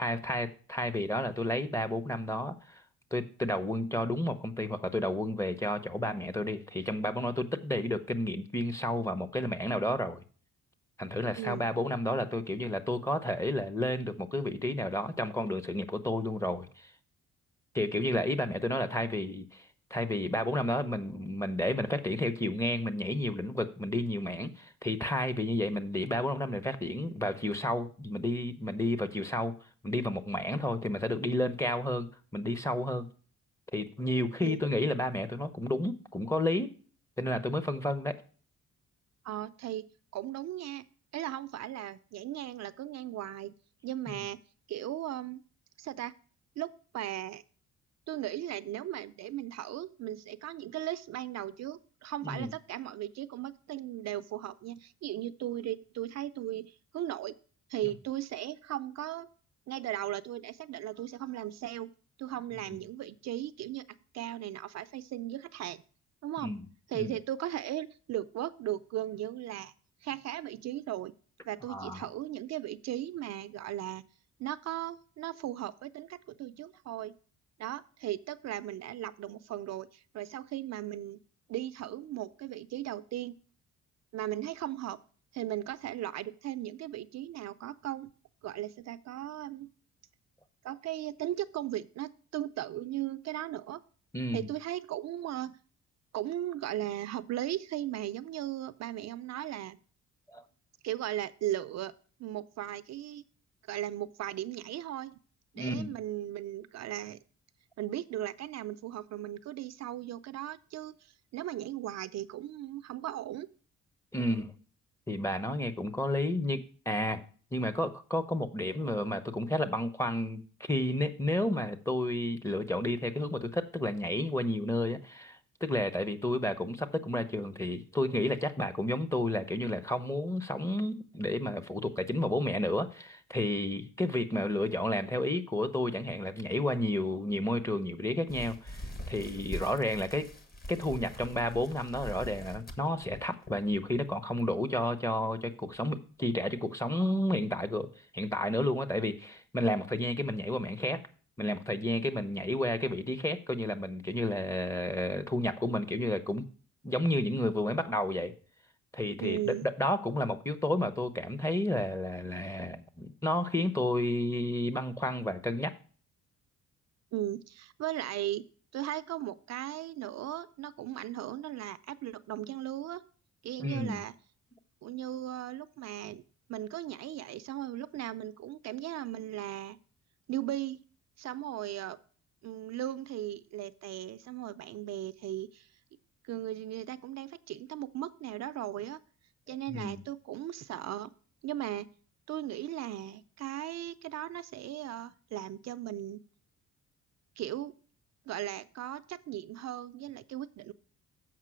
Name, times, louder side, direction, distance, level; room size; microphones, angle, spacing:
voice 1, 0.0-2.8 3.1-10.2 11.0-16.9 17.7-19.6 19.9-29.5 29.8-32.1 32.3-33.1 33.7-36.7 37.2-38.2 52.2-52.5 66.4-66.6 66.9-67.1 71.7-72.1 94.1-94.5 100.3-100.4 105.6-105.9 114.1-114.5 115.1-117.2 117.5-120.4 120.7-140.3 140.7-147.9 148.1-151.0 151.4-156.5 156.8-158.3 158.9-165.7 173.6-174.0 189.7-190.0, left 1 dB, 10° left, 0.8 m, -31 dB
voice 2, 39.2-40.8 41.1-43.5 43.8-44.4 44.7-45.4 45.8-46.1 46.6-47.4 48.1-57.3 57.7-59.3 59.7-61.9 62.2-63.9 64.1-65.8 66.2-66.5 66.9-69.7 70.0-71.1 71.5-74.0 74.4-77.1 77.6-81.2 81.5-83.4 84.1-85.0 85.3-88.1 88.4-89.7 90.6-93.8 94.3-95.6 96.1-99.8 100.8-101.9 102.2-103.2 103.7-105.2 105.5-107.2 107.8-113.5 159.2-159.7 167.1-168.4 168.7-173.0 173.4-174.1 174.8-176.2 176.5-179.8 180.3-180.8 181.2-182.0 182.4-185.7 186.2-189.0 189.5-191.1 191.4-191.9 192.3-196.2 197.4-197.7 198.3-200.7, right 13 dB, 60° right, 0.5 m, -37 dB
sound 1, 138.3-144.0 144.4-144.6 145.2-145.3 145.7-145.8, equal, 30° left, 1.4 m, -43 dB
7.5 x 5.3 x 6.2 m
cardioid pair, 90°, 30 cm